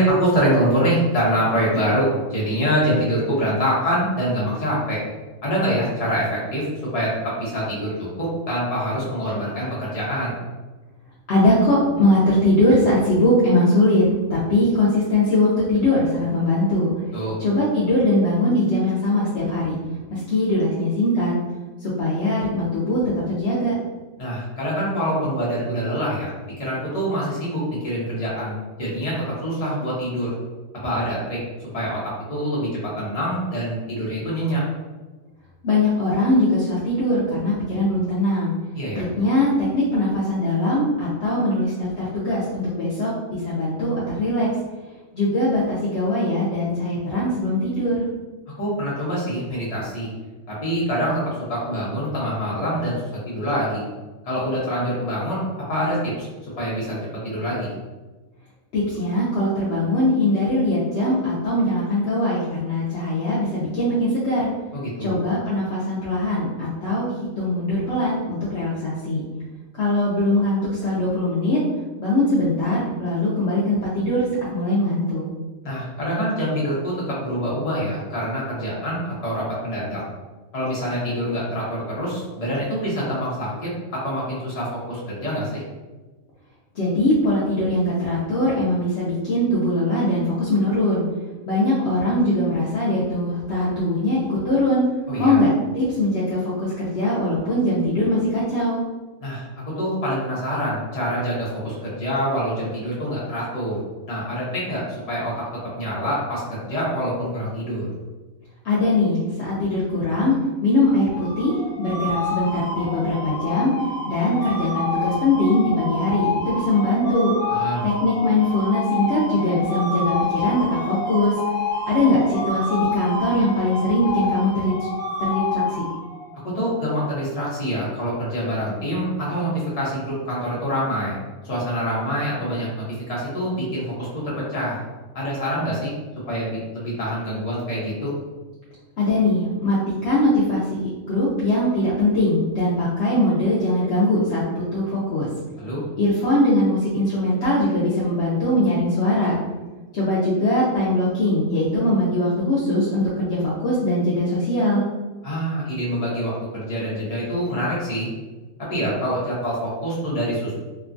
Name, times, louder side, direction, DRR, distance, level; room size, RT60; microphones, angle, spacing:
voice 1, 0.0-5.0 5.4-6.7 6.9-10.4 17.1-17.4 24.2-26.3 26.6-30.3 30.8-31.4 31.7-32.0 32.3-34.6 38.7-39.0 48.6-50.1 50.5-53.8 54.2-55.4 55.7-56.3 56.6-57.0 57.2-57.7 64.7-65.2 75.6-80.0 80.5-85.6 95.1-95.4 99.2-99.4 99.8-103.8 104.1-105.3 105.7-107.9 117.5-117.9 126.5-129.5 129.8-131.2 131.4-134.8 135.1-135.9 136.3-138.1 145.6-145.8 155.2-158.1 158.7-160.5, equal, 30° left, -7 dB, 0.9 m, -25 dB
voice 2, 11.3-14.0 14.3-16.9 17.4-19.8 20.1-21.3 21.8-23.0 23.3-23.7 35.6-38.5 39.0-44.5 45.1-48.0 58.7-64.5 65.0-67.1 67.4-69.2 69.7-71.6 72.0-74.2 74.5-75.2 86.8-91.0 91.5-94.9 95.2-95.5 95.7-98.8 108.6-110.3 110.6-113.7 114.1-117.3 117.8-121.3 121.9-124.7 125.2-125.8 139.0-145.3 146.0-149.3 149.9-154.8, left 1 dB, 65° left, -7 dB, 0.8 m, -21 dB
sound 1, 111.1-126.4, left 3 dB, 25° right, 0.8 m, -28 dB
2.9 x 2.2 x 2.5 m, 1.2 s
omnidirectional pair, 1.4 m